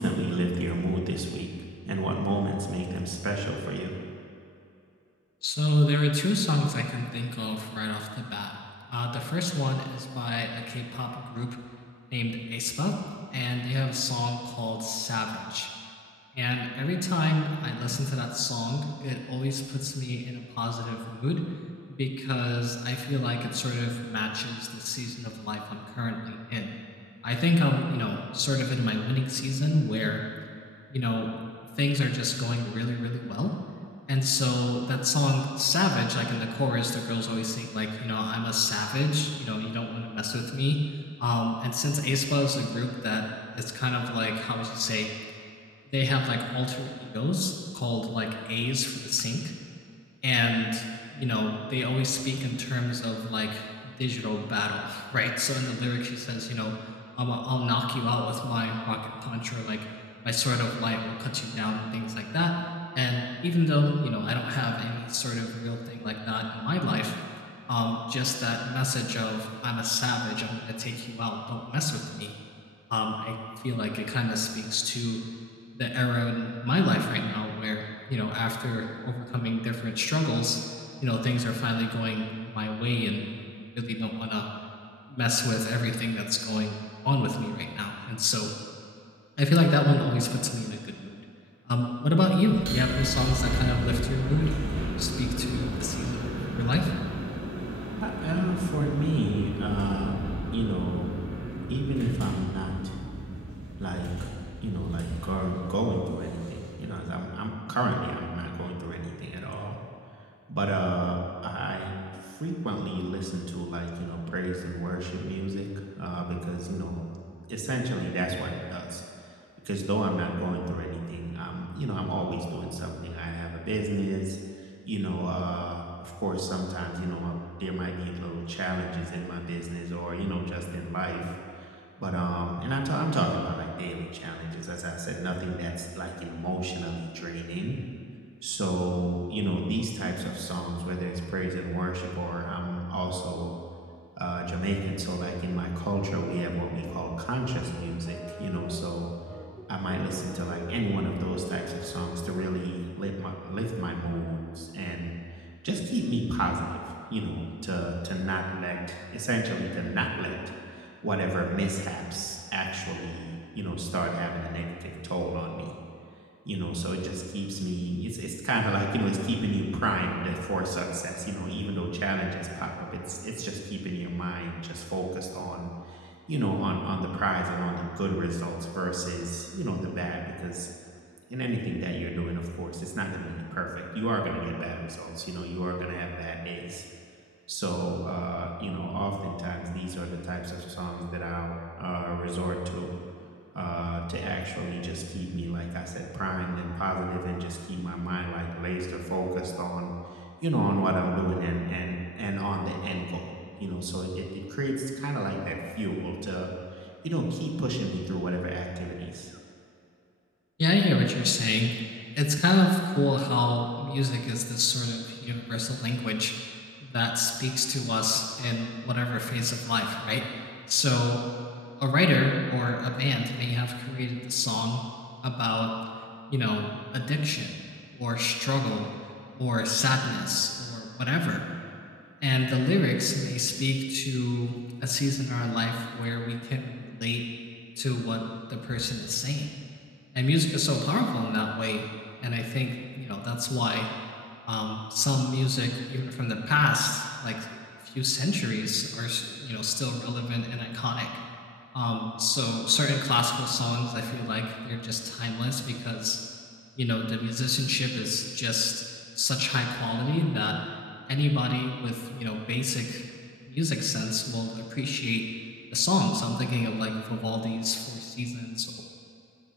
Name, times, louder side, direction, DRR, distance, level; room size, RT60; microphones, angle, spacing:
voice 1, 0.0-1.5 1.9-4.0 98.0-100.1 100.5-101.1 101.7-103.0 103.8-104.3 104.6-109.8 110.5-117.1 117.5-119.0 119.6-124.4 124.9-131.3 131.6-131.7 132.0-137.8 138.4-143.6 144.2-149.1 149.7-155.2 155.6-156.8 157.1-160.4 160.8-165.7 166.4-180.7 181.3-186.8 187.5-192.9 193.5-209.4, right 1 dB, 75° right, 1 dB, 1.5 m, -31 dB
voice 2, 5.4-8.5 8.9-11.5 12.1-13.0 13.3-15.7 16.3-21.4 21.9-26.7 27.2-30.2 30.9-31.3 31.8-33.5 34.1-40.8 41.2-43.3 43.5-45.1 45.9-49.5 50.2-50.8 51.1-59.8 60.2-62.6 63.0-67.2 67.7-72.3 72.9-73.4 73.6-75.2 75.8-77.8 78.1-80.6 81.0-84.5 85.1-86.7 87.0-88.5 89.4-91.2 91.7-96.9 210.6-211.7 212.2-216.3 216.8-221.2 221.8-224.8 225.2-225.7 226.3-227.6 227.9-228.9 229.3-231.4 232.2-237.2 237.8-238.2 238.5-239.5 240.1-241.9 242.2-243.9 244.4-247.5 247.8-251.1 251.7-256.2 256.8-258.7 259.2-260.8 261.1-263.1 263.5-265.3 265.7-268.8, left 2 dB, 50° left, 4 dB, 0.9 m, -28 dB
sound 1, 92.4-106.8, right 1 dB, 55° right, 3.2 m, -33 dB
sound 2, 146.2-152.7, left 1 dB, ahead, 0.8 m, -43 dB
16.5 x 12.5 x 2.9 m, 2.6 s
head